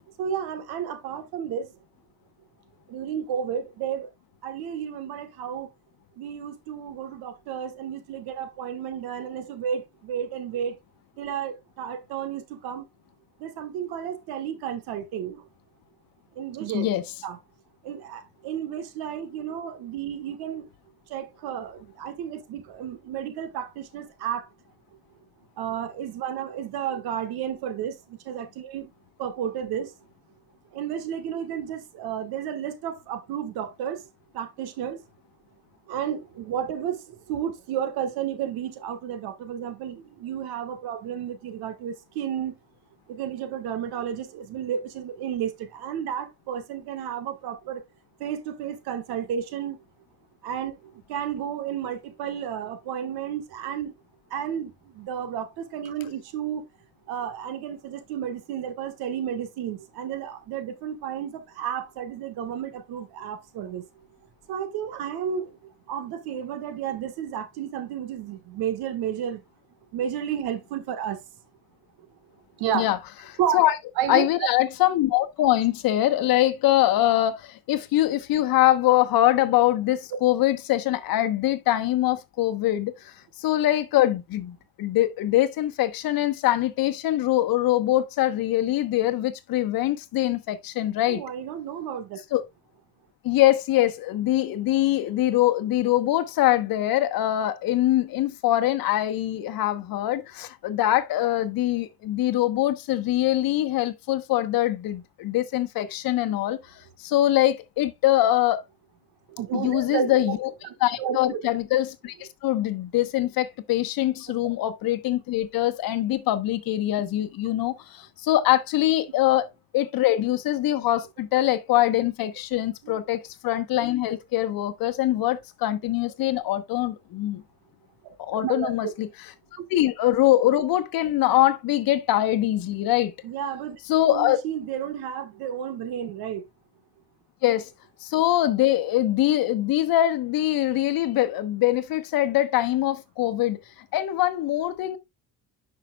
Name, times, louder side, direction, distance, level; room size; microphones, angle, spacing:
voice 1, 0.2-1.7 2.9-4.1 4.4-5.7 6.2-10.8 11.2-12.8 13.4-15.5 16.3-16.9 17.2-17.4 17.8-20.7 21.1-24.5 25.6-28.9 29.2-29.9 30.7-34.1 34.3-35.0 35.9-42.5 43.1-47.8 48.2-49.8 50.4-53.9 54.3-56.7 57.1-63.8 64.5-65.6 65.9-69.4 69.9-71.2 72.6-72.9 73.4-73.6 74.0-74.5 91.0-92.2 109.3-110.4 110.6-111.4 122.8-123.0 128.0-128.1 128.4-128.9 133.2-133.8 134.0-136.4, right 9 dB, 85° right, 1.5 m, -32 dB
voice 2, 74.1-91.2 92.3-92.4 93.2-106.6 107.0-108.6 109.5-110.5 110.8-119.5 119.7-127.4 128.2-129.1 129.7-133.1 133.9-134.4 137.4-137.7 138.0-143.6 143.9-145.0, left 14 dB, 70° left, 1.1 m, -23 dB
9.7 x 5.8 x 2.3 m
cardioid pair, 130°, 37 cm